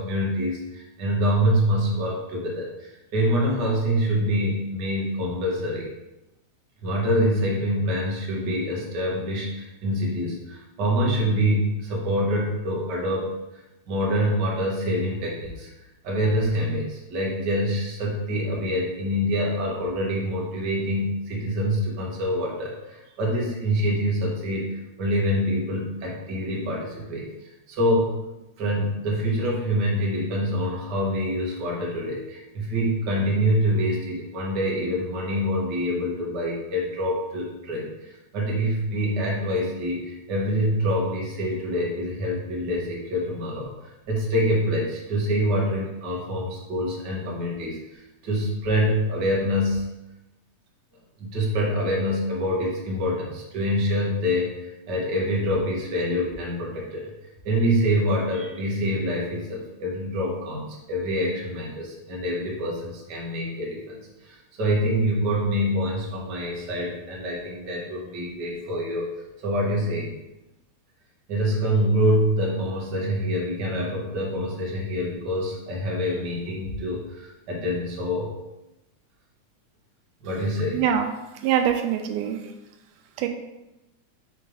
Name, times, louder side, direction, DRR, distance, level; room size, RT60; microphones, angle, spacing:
voice 1, 0.0-5.9 6.8-15.7 16.0-27.3 27.7-28.1 28.6-49.9 51.2-57.1 57.4-69.1 69.4-70.1 71.3-78.3 80.2-80.8, equal, 45° right, -3 dB, 1.6 m, -26 dB
voice 2, 80.7-81.1 81.4-82.4 83.2-83.3, right 9 dB, 85° right, 6 dB, 2.1 m, -23 dB
6.2 x 3.4 x 4.9 m, 0.95 s
omnidirectional pair, 3.6 m